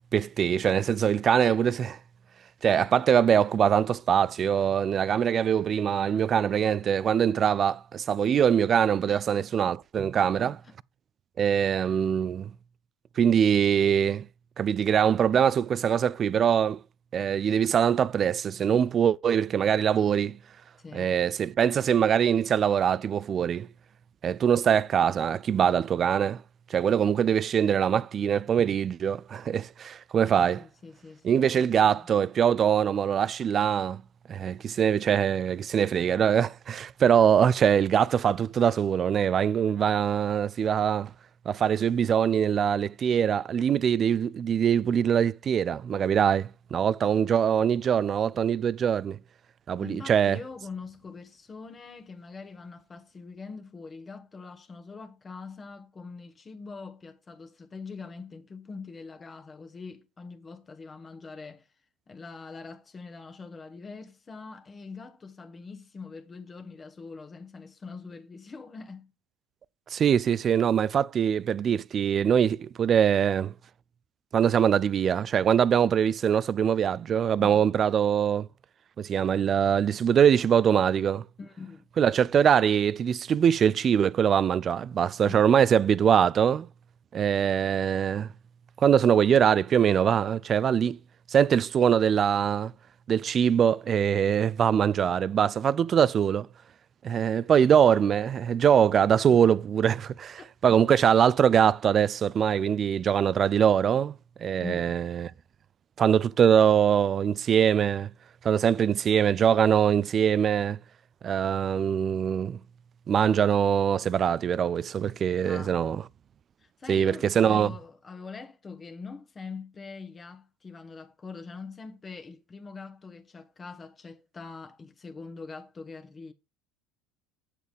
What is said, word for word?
per te, cioè nel senso il cane pure se... Cioè, a parte vabbè, occupa tanto spazio, io nella camera che avevo prima, il mio cane praticamente, quando entrava, stavo io e il mio cane, non poteva stare nessun altro in camera, Ehm, quindi, capiti, crea un problema su questa cosa qui, però eh, gli devi stare tanto appresso, se non puoi perché magari lavori, Sì. eh, se, pensa se magari inizi a lavorare tipo fuori, e tu non stai a casa, a chi bada il tuo cane? Cioè, quello comunque deve scendere la mattina, il pomeriggio, come fai? Eh, sì, sì, sì. Invece il gatto è più autonomo, lo lasci là, eh, chi se ne, cioè, chi se ne frega, no? Però cioè, il gatto fa tutto da solo, non è? Va in- va- si va, va a fare i suoi bisogni nella lettiera, al limite gli devi, gli devi pulire la lettiera, ma capirai? Una volta un gio- ogni giorno, una volta ogni due giorni, la Ma puli- infatti cioè... io conosco persone che magari vanno a farsi il weekend fuori, il gatto lo lasciano solo a casa con il cibo piazzato strategicamente in più punti della casa, così ogni volta si va a mangiare la, la razione da una ciotola diversa e il gatto sta benissimo per due giorni da solo, senza nessuna supervisione. Sì, sì, sì, no, ma infatti per dirti, noi pure quando siamo andati via, cioè quando abbiamo previsto il nostro primo viaggio, abbiamo comprato, come si chiama, il, il distributore di cibo automatico. Mm. Quello a certi orari ti distribuisce il cibo e quello va a mangiare, e basta, cioè ormai sei abituato, e quando sono quegli orari più o meno va, cioè va lì, sente il suono della- del cibo e va a mangiare, basta, fa tutto da solo. Eh, poi dorme, eh, gioca da solo pure. Poi comunque c'ha l'altro gatto adesso ormai, quindi giocano tra di loro. Mm. eh, fanno tutto insieme, stanno sempre insieme, giocano insieme, ehm, mangiano separati però questo perché Ah. sennò... Sai, Sì, io perché sennò... avevo, avevo letto che non sempre i gatti vanno d'accordo, cioè non sempre il primo gatto che c'è a casa accetta il secondo gatto che arriva.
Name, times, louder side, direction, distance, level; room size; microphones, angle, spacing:
voice 1, 0.1-2.0 2.6-10.5 11.4-12.5 13.2-14.3 14.6-16.8 17.1-20.4 20.9-23.7 24.2-26.4 26.7-30.6 31.2-34.0 34.3-41.1 41.5-49.2 49.7-50.4 69.9-73.5 74.3-78.5 79.0-81.2 82.0-86.7 87.1-88.3 88.8-91.0 91.3-92.7 93.1-96.5 97.0-105.3 106.0-108.1 108.4-110.8 111.2-112.6 113.1-116.0 116.9-117.7, right 8 dB, 35° right, 0.3 m, -23 dB
voice 2, 10.2-10.7 20.8-21.2 30.6-32.1 49.8-61.7 62.1-69.1 77.4-77.6 81.4-81.8 85.2-85.4 99.3-99.5 100.6-100.8 104.6-105.0 115.4-115.9 116.6-126.3, left 4 dB, 25° left, 1.3 m, -43 dB
8.2 x 7.2 x 3.5 m
supercardioid pair, 105°, 0 cm